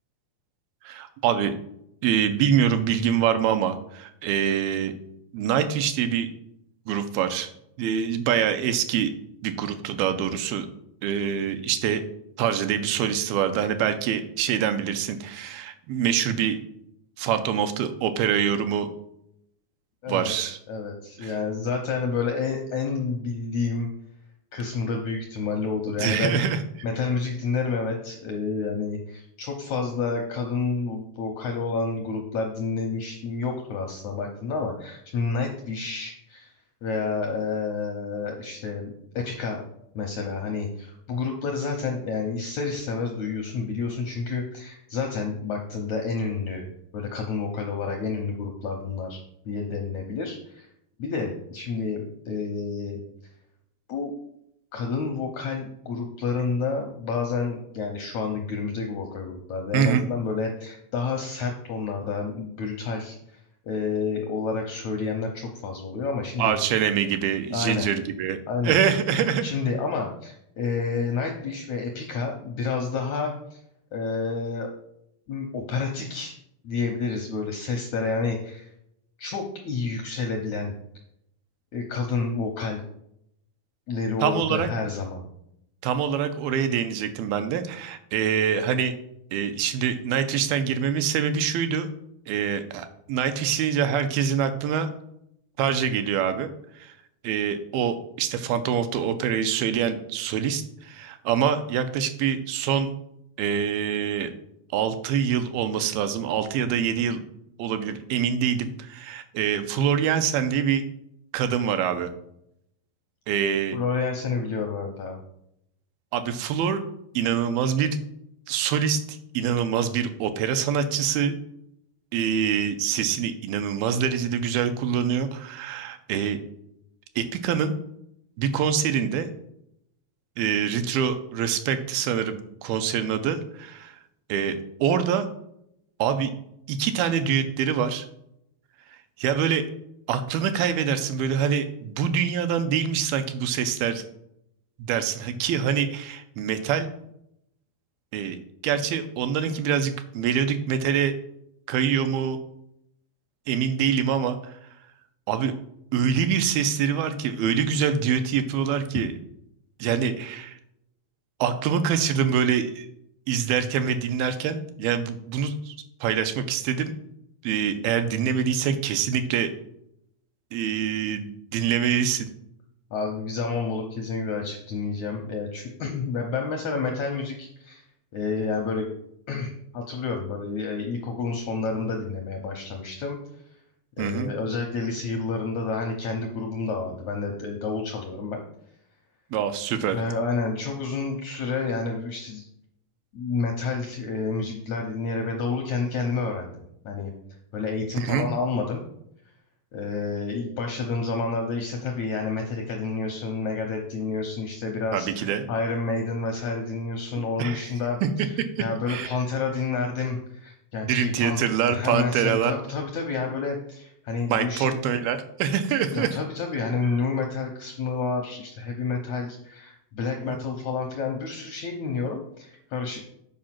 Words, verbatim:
Abi e, bilmiyorum bilgin var mı ama e, Nightwish diye bir grup var. E, bayağı eski bir gruptu daha doğrusu. E, işte Tarja diye bir solisti vardı. Hani belki şeyden bilirsin. Meşhur bir Phantom of the Opera yorumu Evet, var. evet. Yani zaten böyle en, en bildiğim kısmı da büyük ihtimalle odur. Yani ben metal müzik dinlerim, evet. Ee, yani çok fazla kadın vo- vokal olan gruplar dinlemişliğim yoktur aslında baktığında, ama şimdi Nightwish veya eee, işte Epica mesela, hani bu grupları zaten yani ister istemez duyuyorsun, biliyorsun, çünkü zaten baktığında en ünlü, böyle kadın vokal olarak en ünlü gruplar bunlar diye denilebilir. Bir de şimdi eee, bu kadın vokal gruplarında bazen, yani şu anda günümüzdeki vokal gruplarda Hı en hı. azından böyle daha sert tonlarda, brutal eee, olarak söyleyenler çok fazla oluyor, ama şimdi Arch Enemy gibi, aynen. Ginger gibi. Aynen. Şimdi ama e, Nightwish ve Epica biraz daha e, operatik diyebiliriz, böyle seslere, yani çok iyi yükselebilen e, kadın vokalleri Tam oldu olarak her zaman. Tam olarak oraya değinecektim ben de. Ee, hani e, şimdi Nightwish'ten girmemin sebebi şuydu. Ee, Nightwish deyince herkesin aklına Tarja geliyor abi. Ee, o işte Phantom of the Opera'yı söyleyen solist. Ama yaklaşık bir son e, altı yıl olması lazım. Altı ya da yedi yıl olabilir. Emin değilim. Ee, Flor Jensen diye bir kadın var abi. Ee, Florian seni biliyorum, evet abi. Abi Flor inanılmaz bir solist, inanılmaz bir opera sanatçısı. Ee, sesini inanılmaz derecede güzel kullanıyor. Ee, Epica'nın bir konserinde e, Retro Respect sanırım konserin adı. Ee, orada abi iki tane düetleri var. Ya böyle aklını kaybedersin, böyle hani bu dünyadan değilmiş sanki bu sesler dersin. Ha ki hani metal. E, gerçi onlarınki birazcık melodik metale kayıyor mu emin değilim ama abi öyle bir sesleri var ki, öyle güzel düet yapıyorlar ki, yani aklımı kaçırdım böyle izlerken ve dinlerken. Yani bu- bunu paylaşmak istedim. E, eğer dinlemediysen kesinlikle e, dinlemelisin. Abi bir zaman bulup kesinlikle açıp dinleyeceğim. E, çünkü ben ben mesela metal müzik, e, yani böyle hatırlıyorum, böyle e, ilkokulun sonlarında dinlemeye başlamıştım. Ee, Hı hı. Özellikle lise yıllarında da hani kendi grubum da vardı. Ben de de davul çalıyorum ben. Aa, Ee, süper. aynen, çok uzun süre yani işte metal e, müzikler dinleyerek ve davulu kendi kendime öğrendim. Hani böyle eğitim Hı hı. falan almadım. Ee, ilk başladığım zamanlarda işte tabii yani Metallica dinliyorsun, Megadeth dinliyorsun, işte biraz Tabii ki de. Iron Maiden vesaire dinliyorsun. Onun dışında ya böyle Pantera dinlerdim. Yani Dream ki Pantera Theater'lar, mesela, Panteralar, tabii tabii tabii, yani böyle hani bu Mike işin, Portnoy'lar. ya tabii tabii, yani nu metal kısmı var, işte heavy metal, black metal falan filan, bir sürü şey dinliyorum. Karışık.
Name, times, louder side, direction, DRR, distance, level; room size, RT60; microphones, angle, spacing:
voice 1, 0.8-1.5 2.0-4.9 5.3-6.3 6.9-7.5 7.8-9.1 9.4-10.7 11.0-12.0 12.4-16.6 17.2-18.9 20.1-20.6 21.2-21.3 26.0-26.6 59.7-60.1 66.4-69.4 84.2-84.7 85.8-89.0 89.3-91.9 92.3-94.9 95.6-96.5 96.8-96.9 97.2-102.9 103.4-104.3 104.7-107.2 107.6-110.8 111.3-112.1 113.3-113.8 116.1-116.8 117.2-118.0 118.5-121.4 122.1-126.4 127.2-127.7 128.4-129.3 130.4-134.0 134.3-135.3 136.0-136.3 136.7-138.1 139.2-139.6 140.1-144.0 144.8-146.9 148.1-148.4 148.6-151.1 151.7-152.4 153.5-154.6 155.3-155.5 155.9-159.1 159.8-160.6 161.4-162.9 163.3-165.8 166.0-166.9 167.4-169.5 170.5-172.3 184.0-184.3 189.3-190.0 198.0-198.3 204.9-205.4 207.4-207.7 208.0-208.3 208.6-209.1 210.8-212.6 214.3-216.2 220.3-220.4, right 8 dB, 85° right, 9 dB, 2.5 m, -25 dB
voice 2, 20.0-23.9 24.5-26.4 26.8-36.5 36.8-39.6 39.9-46.7 46.9-50.7 51.0-53.0 53.9-54.1 54.7-66.5 67.5-67.9 68.5-68.8 69.4-73.6 73.9-74.7 75.3-76.3 76.6-78.7 79.2-80.7 81.7-82.8 83.9-85.2 113.7-115.2 172.9-177.8 178.1-178.9 179.3-183.2 184.0-188.4 189.9-192.5 193.1-197.1 197.5-198.8 199.7-211.4 211.7-214.7 215.9-223.1, left 4 dB, 80° left, 3 dB, 1.6 m, -29 dB
7.6 x 4.6 x 5.8 m, 0.77 s
omnidirectional pair, 4.3 m